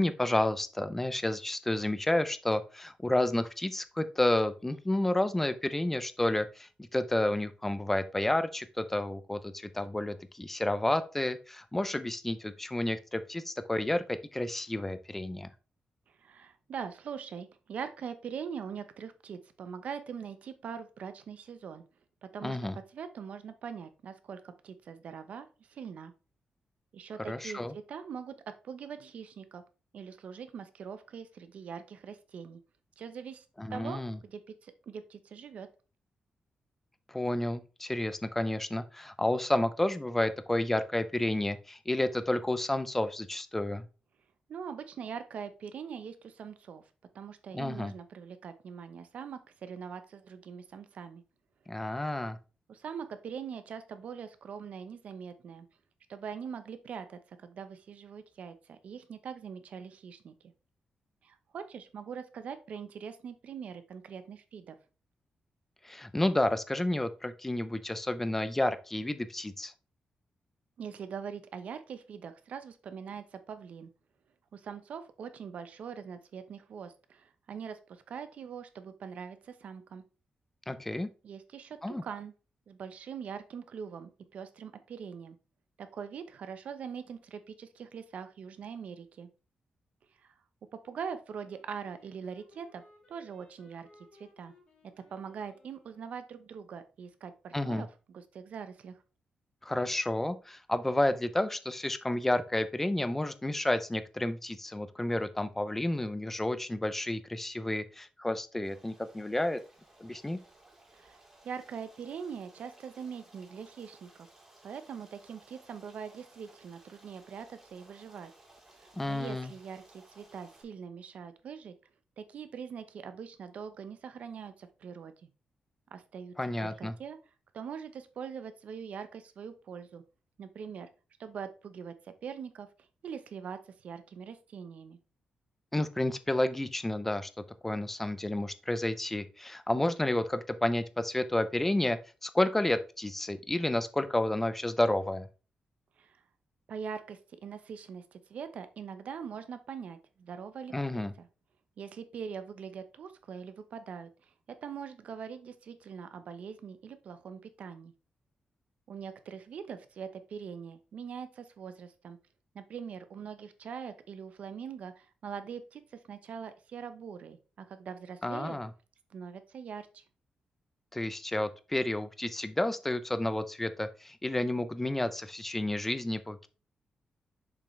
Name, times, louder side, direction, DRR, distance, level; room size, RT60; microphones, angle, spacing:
voice 1, 0.0-15.5 22.4-22.8 27.3-27.7 33.6-34.2 37.1-43.9 47.5-47.9 51.7-52.4 65.8-69.7 80.7-81.1 81.8-82.0 97.5-97.9 99.6-109.6 110.0-110.4 119.0-119.5 126.4-127.0 135.7-137.3 137.6-145.3 150.7-151.1 168.2-168.7 170.9-176.5, left 1 dB, 10° left, 12 dB, 0.5 m, -31 dB
voice 2, 16.2-21.8 22.3-22.6 22.9-26.1 26.9-29.6 29.9-32.6 33.0-33.4 33.7-35.7 44.5-46.8 47.1-51.2 51.7-51.9 52.7-55.7 56.1-60.5 61.2-64.8 70.8-73.9 74.5-80.0 81.2-82.3 82.7-85.4 85.8-89.3 90.7-92.8 93.1-94.5 95.1-99.0 110.9-111.2 111.4-114.1 114.6-118.3 118.8-121.7 122.2-125.3 125.9-127.2 127.5-130.0 130.4-130.9 131.2-132.7 133.0-135.0 146.0-146.2 146.7-150.7 151.8-154.3 154.6-157.9 158.9-162.2 162.5-168.6 169.1-170.0, right 7 dB, 65° right, 11 dB, 0.8 m, -42 dB
Wind instrument woodwind instrument, 91.4-96.5, left 2 dB, 45° left, 2.7 m, -61 dB
Stream, 108.6-120.6, right 2 dB, 10° right, 2.2 m, -59 dB
6.9 x 5.5 x 3.2 m, 0.34 s
wide cardioid pair, 150°, 2 cm